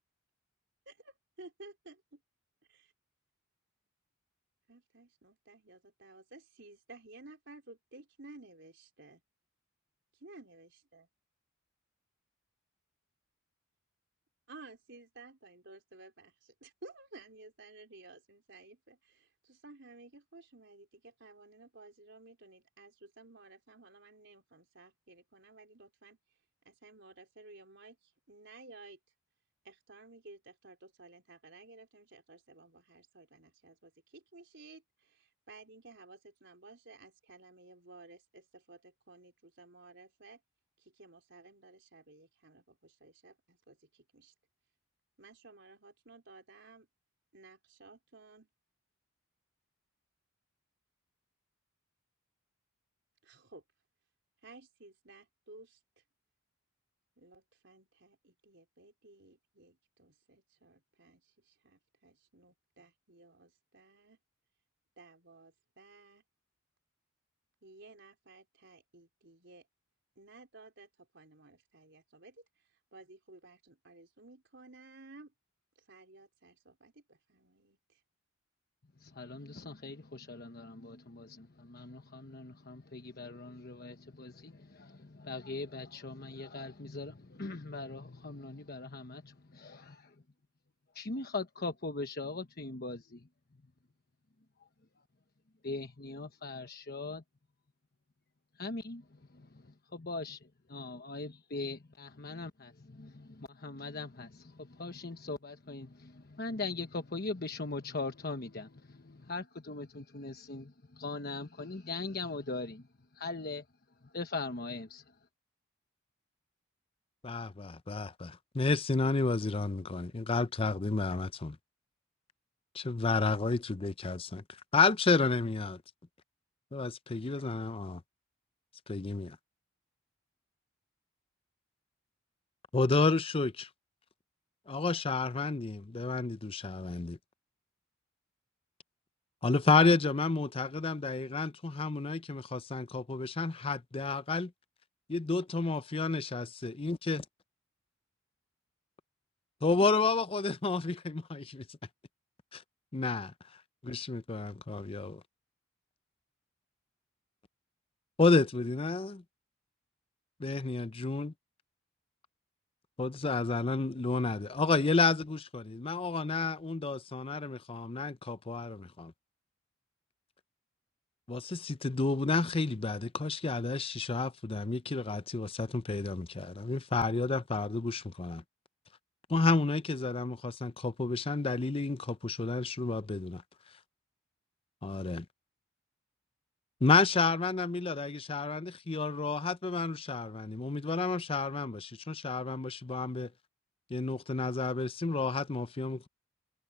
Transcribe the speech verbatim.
هفت هشت نه ده یازده دوازده سیزده. یه نفر رو دک ننوشته. کی ننوشته؟ آه سیزده تا این درسته، ببخشید. من یه ذره ریاضیم ضعیفه. دوستان همگی خوش اومدید. دیگه قوانین بازی رو میدونید. از روز معرفم حالا من نمیخوام سخت گیری کنم، ولی لطفاً از همین معرفه روی مایک نیاید. اخطار میگیرید. اخطار دو سال تقرار گرفته میشه. اخطار سوم با هر ساید و نقشی از بازی کیک میشید. بعد اینکه حواستونم باشه از کلمه وارث استفاده کنید روز معرفه. کیک مستقیم داره. شب یک همراه با کشتای شب از بازی کیک میشید. من شماره هاتون رو دادم. نقشاتون خب هر سیزده دوست لطفاً تاییدیه بدید. یک دو سه چهار پنج شش هفت هشت نه ده یازده دوازده. یه نفر تاییدیه نداده. تا پایان معرف تاییدیت رو بدید. بازی خوبی براتون آرزو میکنم. فریاد سر صحبتی بفرمایید. سلام دوستان، خیلی خوشحالم دارم باهاتون بازی میکنم. ممنون خواهم نانو خواهم پگی برای روایت بازی. بقیه بچه ها من یه قلب میذارم برای خواهم نانی، برای همه تون. کی میخواد کاپو بشه آقا تو این بازی؟ بهنیا، فرشاد، همین؟ خب باشه. آه آیه به بهمن هم هست، محمد هم هست. خب پاشین صحبت کنین. من دنگ کاپویی رو به شما چهارتا میدم. هر کدومتون تونستین قانعم کنین دنگم رو دارین. حله. بفرمایید امسی. به به به به. مرسی نانی بازی ران میکنی. این قلب تقدیم به همتون. چه ورقایی تو دک هستن. قلب چرا نمیاد؟ تو از پگی بزنم. آه از پگی میاد. خدا رو شکر. آقا شهروندیم، ببندید رو شهروندی. حالا فریاد جا من معتقدم دقیقاً تو همونایی که میخواستن کاپو بشن حداقل یه دو تا مافیا نشسته. این که تو برو بابا خودت مافیای مایک میزن. نه گوش میکنم کامیاب. خودت بودی نه بهنیا جون؟ خودت از الان لو نده. آقا یه لحظه گوش کنید. من آقا نه اون داستانه رو میخوام نه کاپوه رو میخوام. واسه سیت دو بودن خیلی بده. کاش که عدد شش و هفت بودم. یکی رو قطعی واسه تون پیدا میکردم. این فریادم فردا گوش میکنم. اون همونایی که زدن میخواستن کاپو بشن دلیل این کاپو شدنش رو باید بدونم. آره من شهروندم میلاد. اگه شهروندی خیال راحت به من رو شهروندیم. امیدوارم هم شهروند باشی، چون شهروند باشی با هم به یه نقطه نظر برسیم راحت مافیا میکنم.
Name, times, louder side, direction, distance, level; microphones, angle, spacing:
voice 1, 0.9-2.2 2.7-2.9 4.7-9.2 10.2-11.1 14.5-26.2 26.6-29.0 29.6-40.4 40.8-44.3 45.2-46.9 47.3-48.5 53.2-53.6 54.4-55.8 57.2-64.2 65.0-66.2 67.6-69.7 70.2-72.4 72.9-75.3 75.8-78.0, right 3 dB, 60° right, 4.6 m, -55 dB
voice 2, 79.0-90.1 90.9-93.3 95.6-97.2 98.5-112.9 113.1-113.6 114.0-115.2, left 3 dB, 50° left, 1.1 m, -41 dB
voice 3, 117.2-121.6 122.7-125.8 126.7-128.0 128.9-129.4 132.7-133.7 134.7-137.2 139.4-144.5 145.1-147.2 149.6-151.6 152.5-152.6 152.9-153.3 153.8-155.2 158.2-159.2 160.4-161.3 163.0-169.1 171.3-178.4 179.3-183.4 184.8-185.2 186.8-193.3 193.9-196.1, left 3 dB, 30° left, 0.5 m, -30 dB
head